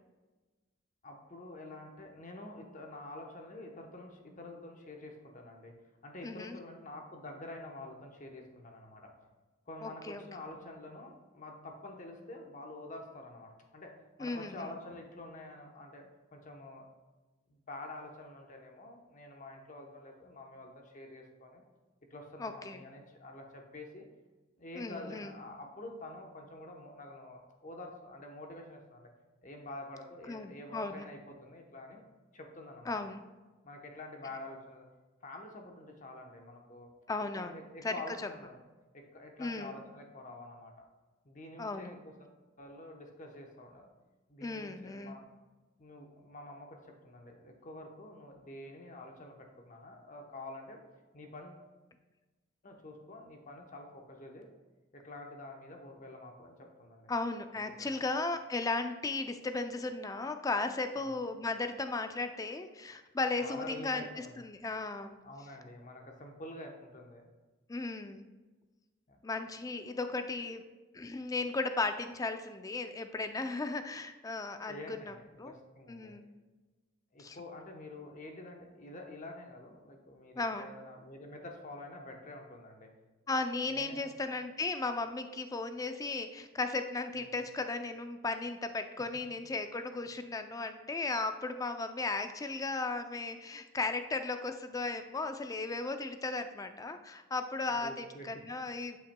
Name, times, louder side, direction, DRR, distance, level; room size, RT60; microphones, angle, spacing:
voice 1, 1.0-5.7 6.0-9.1 9.7-13.9 14.2-16.9 17.5-21.6 22.1-24.0 24.6-29.1 29.4-32.0 32.3-32.9 33.6-34.9 35.2-36.9 37.3-38.6 38.9-40.7 41.2-42.3 42.6-43.9 44.3-45.3 45.8-50.8 51.1-51.7 52.6-54.5 54.9-57.1 57.8-57.9 61.0-61.2 63.4-64.4 65.2-67.3 69.1-69.2 74.7-76.1 77.1-82.9 83.7-84.0 87.2-87.3 97.7-98.5, left 2 dB, 40° left, 2 dB, 0.9 m, -47 dB
voice 2, 6.2-6.6 9.8-10.2 14.2-14.7 22.4-22.8 24.8-25.3 30.3-31.1 32.9-33.2 37.1-37.6 37.8-37.9 39.4-39.8 41.6-42.0 44.4-45.2 57.1-65.2 67.7-68.2 69.2-70.6 70.9-75.1 75.4-75.5 75.9-76.3 77.2-77.4 80.4-80.7 83.3-99.0, left 3 dB, 15° left, 8 dB, 0.3 m, -36 dB
10.0 x 5.7 x 2.2 m, 1.2 s
head